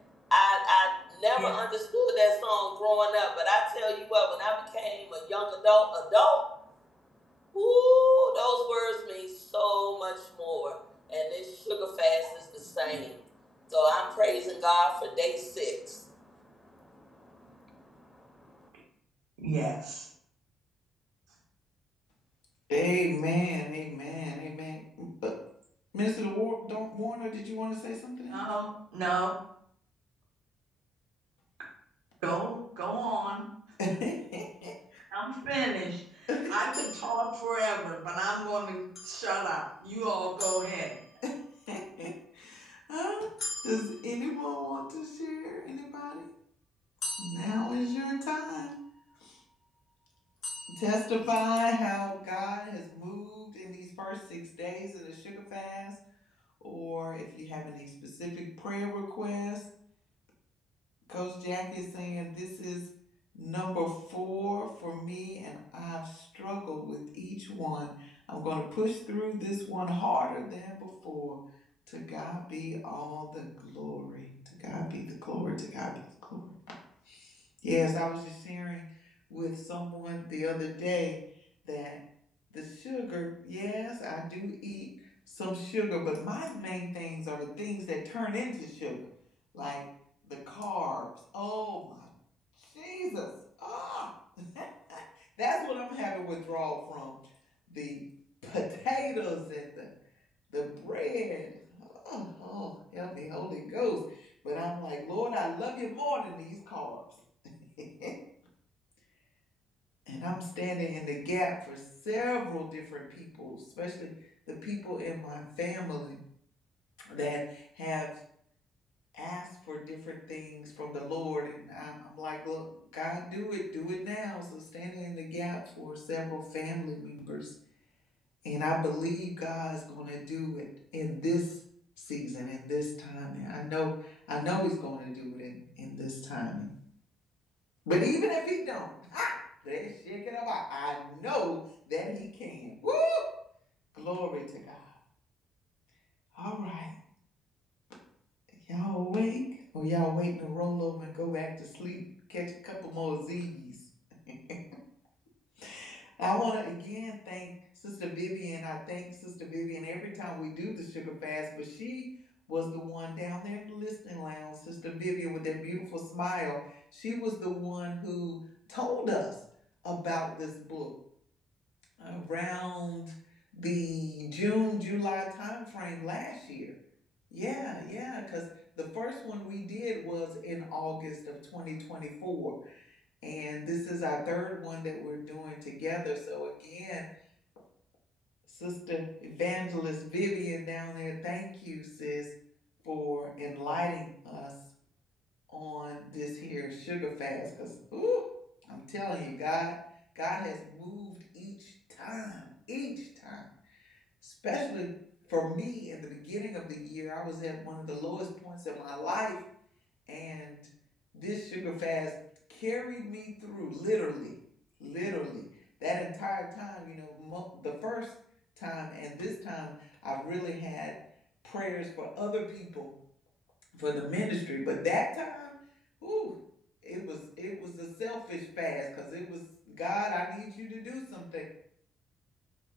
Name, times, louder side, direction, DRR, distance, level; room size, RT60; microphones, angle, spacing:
voice 1, 0.3-6.4 7.5-10.7 11.1-12.4 12.8-13.1 13.7-16.0, left 1 dB, 15° left, 2 dB, 0.7 m, -26 dB
voice 2, 19.4-20.1 28.3-29.3 32.2-33.4 35.1-41.0, right 2 dB, 80° right, -2 dB, 0.6 m, -32 dB
voice 3, 22.7-25.3 25.9-28.4 33.8-35.0 36.3-36.5 41.2-41.3 41.7-46.3 47.2-48.7 49.2-49.4 50.8-55.9 56.6-59.6 61.1-62.8 63.4-71.4 71.9-74.3 74.6-75.9 76.3-76.4 77.1-77.3 77.6-78.8 79.3-81.2 81.6-82.0 82.5-84.9 85.3-89.0 89.5-89.8 90.3-91.1 91.3-92.1 92.6-93.3 93.6-94.1 94.4-97.1 97.7-98.0 98.4-99.9 100.5-107.0 108.0-108.1 110.1-114.1 114.5-116.2 117.0-118.1 119.1-127.5 128.4-130.6 130.9-131.6 132.0-136.7 137.9-139.4 139.6-141.6 141.9-143.3 143.9-144.9 146.3-146.9 148.7-152.0 152.3-153.8 154.3-154.6 155.6-157.5 157.8-162.0 162.5-168.4 168.7-169.3 169.8-170.9 172.0-173.1 173.5-176.7 177.3-178.4 178.8-183.0 183.2-187.0 188.5-192.3 192.8-194.5 195.5-198.2 198.7-199.7 200.2-203.5 203.8-204.9 205.3-209.4 210.1-210.6 211.1-212.1 212.5-214.3 214.8-215.4 215.8-218.1 218.6-220.9 221.4-222.9 223.7-225.5 226.0-226.3 226.8-229.4 229.7-231.4, left 2 dB, 80° left, 0 dB, 0.4 m, -35 dB
sound 1, 36.7-38.1 39.0-39.9 40.4-41.6 43.4-44.9 47.0-48.6 50.4-51.6, left 2 dB, 60° left, 1.2 m, -42 dB
3.1 x 2.0 x 2.5 m, 0.66 s
hypercardioid pair, 40°, 0 cm